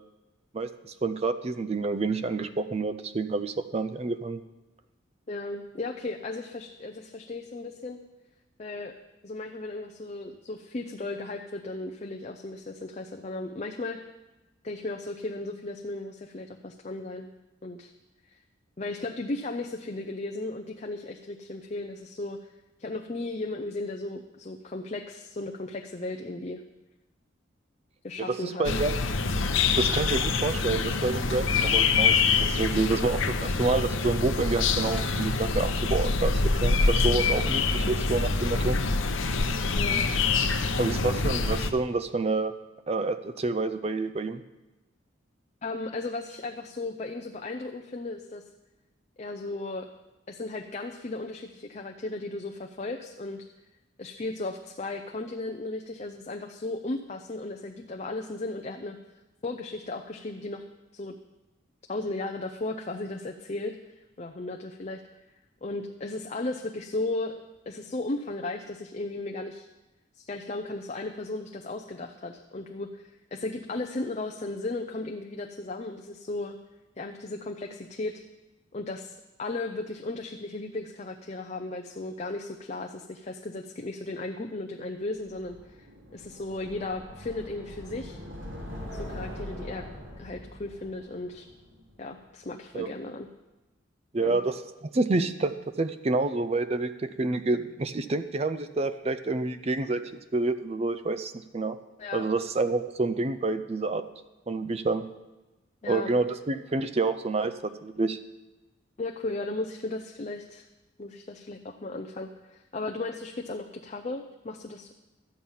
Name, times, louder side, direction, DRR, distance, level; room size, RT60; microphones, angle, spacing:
voice 1, 0.5-4.4 28.2-29.0 29.8-32.2 32.5-38.8 40.8-42.5 42.9-44.4 92.7-92.9 94.1-95.5 95.8-101.8 102.1-104.0 104.5-105.1 105.9-108.2, right 3 dB, 30° right, 10 dB, 0.4 m, -28 dB
voice 2, 5.3-8.0 8.6-8.9 9.2-14.0 14.6-17.3 17.6-17.9 18.3-18.4 18.8-22.5 22.8-26.6 28.0-28.8 39.7-40.0 45.6-48.4 49.2-49.9 50.3-53.5 54.0-59.0 59.4-60.6 60.9-61.2 61.9-65.0 65.6-67.4 67.7-69.7 70.1-76.6 77.0-78.2 78.7-85.8 86.1-88.2 88.9-89.9 90.2-91.5 92.0-93.3 94.2-94.4 102.0-102.3 105.8-106.1 109.0-110.6 111.0-114.9, left 2 dB, 35° left, 4 dB, 0.5 m, -35 dB
sound 1, 28.6-41.7, left 4 dB, 85° left, 0.8 m, -25 dB
sound 2, 85.2-92.3, left 1 dB, 75° right, 2.7 m, -42 dB
12.5 x 8.8 x 5.6 m, 1.1 s
head